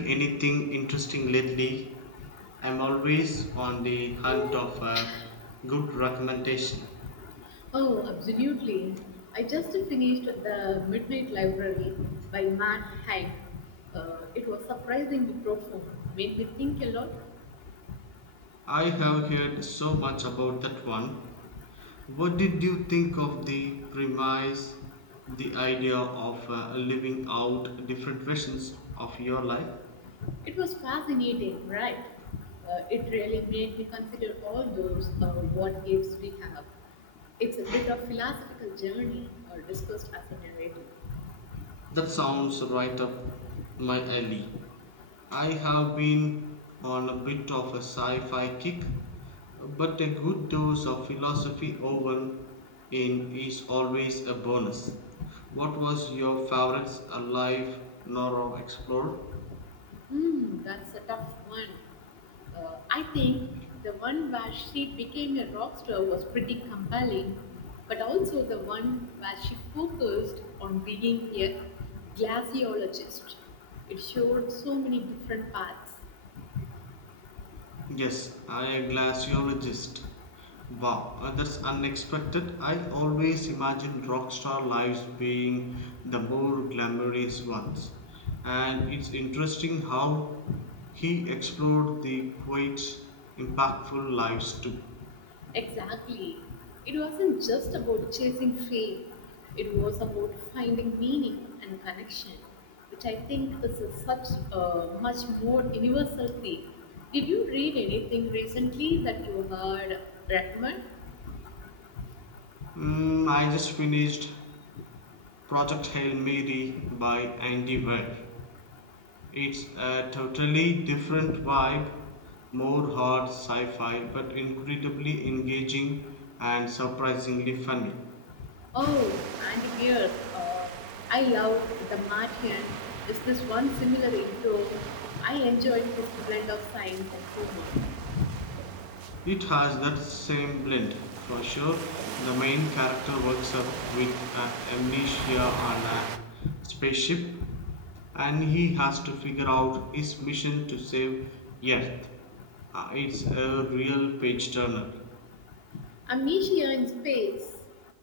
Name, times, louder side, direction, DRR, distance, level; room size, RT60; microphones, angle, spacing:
voice 1, 0.0-1.9 2.6-5.2 5.6-6.9 18.7-21.2 21.8-24.8 25.3-29.7 37.7-37.9 41.9-43.2 43.8-44.5 45.3-46.4 46.8-49.0 49.6-52.4 52.9-54.9 55.5-57.8 58.0-59.2 77.9-80.0 80.4-87.9 88.1-90.3 91.0-93.0 93.4-94.8 112.8-114.4 115.5-118.2 119.3-122.0 122.5-126.1 126.4-128.0 139.2-146.5 146.8-147.4 148.1-151.3 151.6-151.9 152.7-154.9, left 2 dB, 20° left, 7 dB, 0.5 m, -29 dB
voice 2, 4.3-4.6 4.9-5.2 7.7-9.0 9.3-12.1 12.3-12.8 13.1-13.3 13.9-14.6 14.9-15.8 16.1-17.1 19.9-20.0 30.6-32.0 32.7-33.7 33.9-36.3 37.4-38.3 38.6-39.1 39.7-40.0 40.6-40.7 48.9-49.0 51.3-51.4 60.1-60.8 61.1-61.2 61.5-61.7 62.6-63.4 63.8-64.9 65.1-66.4 66.7-67.3 67.9-69.0 69.2-69.3 69.8-70.3 70.6-71.5 72.2-72.9 74.0-75.7 79.3-79.4 90.5-90.6 95.5-96.3 96.9-98.9 99.6-100.3 100.5-101.3 101.7-101.8 102.1-102.2 103.0-103.7 104.1-106.6 107.1-110.0 110.3-110.8 128.7-130.7 131.1-131.6 131.9-132.7 133.1-134.8 135.2-135.9 136.3-137.1 137.4-137.8 138.2-138.3 153.2-153.3 156.1-157.3, left 4 dB, 40° left, 10 dB, 1.0 m, -29 dB
sound 1, 128.8-146.2, right 9 dB, 65° right, 1.1 m, -39 dB
14.5 x 12.5 x 7.2 m, 1.2 s
omnidirectional pair, 2.0 m